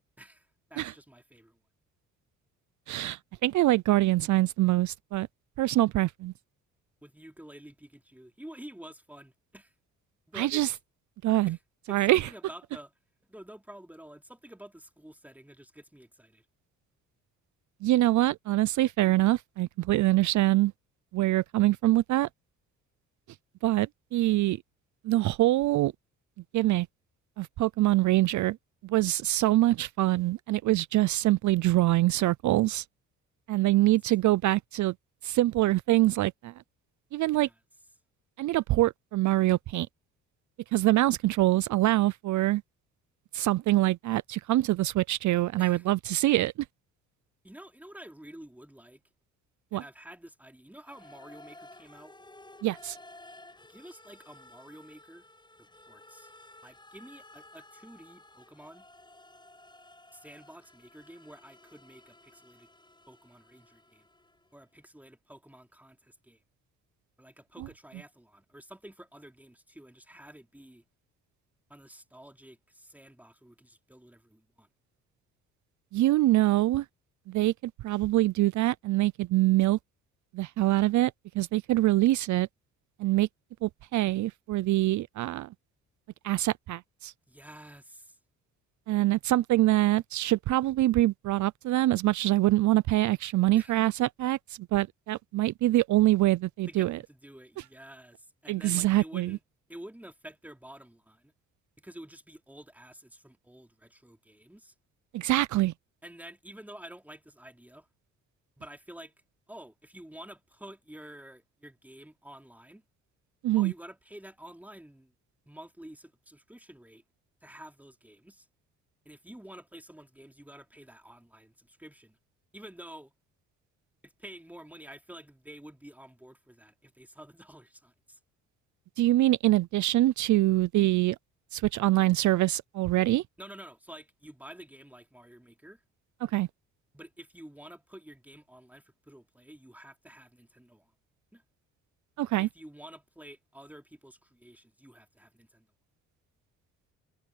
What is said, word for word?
That's just my favorite one. I think I like Guardian Signs the most, but personal preference. With Ukulele Pikachu, he he was fun. I just go ahead. Sorry. It's something about the no no problem at all. It's something about the school setting that just gets me excited. You know what? Honestly, fair enough. I completely understand where you're coming from with that. But the the whole gimmick of Pokemon Ranger was so much fun, and it was just simply drawing circles. And they need to go back to simpler things like that. Even like, I need a port for Mario Paint, because the mouse controls allow for something like that to come to the Switch too, and I would love to see it. You know, you know what I really would like? What? And I've had this idea. You know how Mario Maker came out? Yes. Give us like a Mario Maker for ports. Like, give me a, a two D Pokemon sandbox maker game where I could make a pixelated Pokemon Ranger game, or a pixelated Pokemon contest game, or like a Poke Triathlon, or something for other games too, and just have it be a nostalgic sandbox where we can just build whatever we want. You know, they could probably do that, and they could milk the hell out of it, because they could release it and make people pay for the uh, like asset packs. Yes. And it's something that should probably be brought up to them, as much as I wouldn't want to pay extra money for asset packs, but that might be the only way that they, they do it. To do it, yes. Exactly. Then, like, it, wouldn't, it wouldn't affect their bottom line, because it would just be old assets from old retro games. Exactly. And then, even though I don't like this idea, but I feel like, oh, if you want to put your your game online, mm-hmm. well, you got to pay that online monthly sub- subscription rate to have those games. And if you want to play someone's games, you got to pay that online subscription. Even though it's paying more money, I feel like they would be on board for that if they saw the dollar signs. Do you mean in addition to the Switch Online service already? No, no, no, no. So, like, you buy the game like Mario Maker. Okay. But if you want to put your game online for people to play, you have to have Nintendo on. Okay. If you want to play other people's creations, you have to have Nintendo on.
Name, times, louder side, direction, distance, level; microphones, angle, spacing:
voice 1, 0.2-1.6 7.0-9.7 10.3-10.6 11.5-11.6 11.9-12.9 13.3-16.5 33.5-33.9 37.3-37.6 45.6-45.9 47.4-49.0 49.7-52.2 53.7-55.3 55.6-56.3 56.6-58.9 60.1-62.7 63.1-64.1 64.5-66.4 67.2-70.8 71.7-74.7 87.3-88.2 93.6-93.8 96.7-99.4 99.7-101.3 101.8-104.7 106.0-107.9 108.6-109.1 109.5-112.8 113.5-115.1 115.5-117.0 117.4-118.5 119.1-122.2 122.5-123.1 124.0-128.2 133.4-135.8 136.9-140.9 141.3-141.4 142.4-145.7, right 1 dB, 5° right, 3.7 m, -50 dB
voice 2, 2.9-5.3 5.6-6.3 10.4-10.7 11.2-11.6 11.9-12.3 17.8-20.7 21.1-22.3 23.6-24.6 25.0-25.9 26.5-26.9 27.4-28.6 28.8-32.8 33.5-34.9 35.2-36.5 37.1-37.5 38.4-39.9 40.7-42.6 43.3-46.5 49.7-49.8 52.6-53.0 75.9-76.9 77.3-79.8 80.3-82.5 83.0-83.3 83.6-85.5 86.2-87.1 88.9-97.0 98.5-99.4 105.1-105.7 113.4-113.7 129.0-131.2 131.5-133.2 136.2-136.5 142.2-142.5, right 16 dB, 60° right, 0.6 m, -24 dB
sound 1, 50.8-64.7, left 2 dB, 15° left, 7.2 m, -54 dB
supercardioid pair, 65°, 33 cm